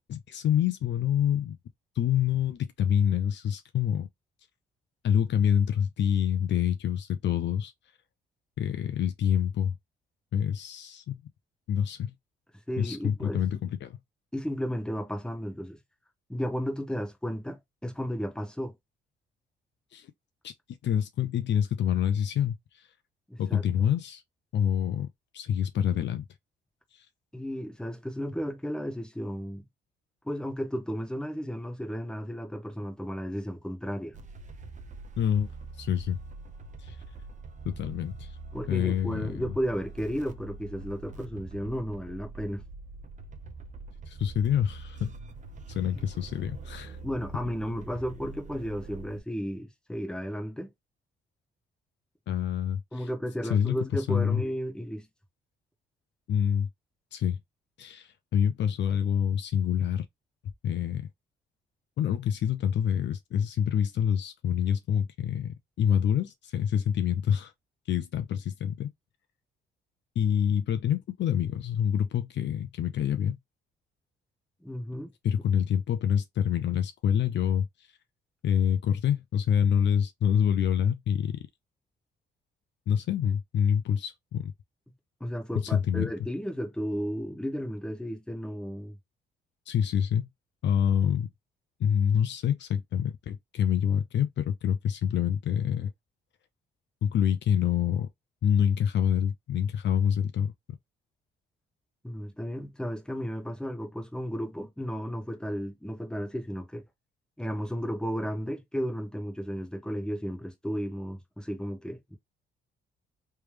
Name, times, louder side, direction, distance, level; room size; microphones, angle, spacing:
voice 1, 0.1-1.6 2.0-4.1 5.0-7.7 8.6-9.7 10.3-11.2 11.7-12.1 12.8-14.0 19.9-20.1 20.4-20.5 20.8-22.9 23.4-24.2 24.5-25.1 25.3-26.3 26.9-27.1 35.2-35.5 35.8-36.2 36.8-37.0 37.6-38.4 38.7-39.5 44.1-45.1 45.7-47.0 52.3-53.1 53.5-54.4 56.3-56.7 57.1-57.4 57.8-60.1 60.6-61.1 62.0-67.5 67.9-68.9 70.2-73.4 75.2-77.6 78.4-81.4 82.9-84.5 85.6-86.1 89.7-90.3 90.6-91.3 91.8-95.9 97.0-98.1 98.4-100.5, left 9 dB, 65° left, 0.6 m, -27 dB
voice 2, 12.7-13.4 14.3-15.8 16.3-18.7 23.3-23.6 27.3-29.6 30.2-34.2 38.5-42.6 46.0-46.1 47.0-50.7 52.9-55.1 74.6-75.1 85.2-89.0 102.0-106.8 107.4-112.1, equal, 5° left, 1.5 m, -34 dB
sound 1, 34.1-49.2, right 3 dB, 40° right, 0.9 m, -44 dB
3.3 x 3.1 x 3.3 m
cardioid pair, 90°, 20 cm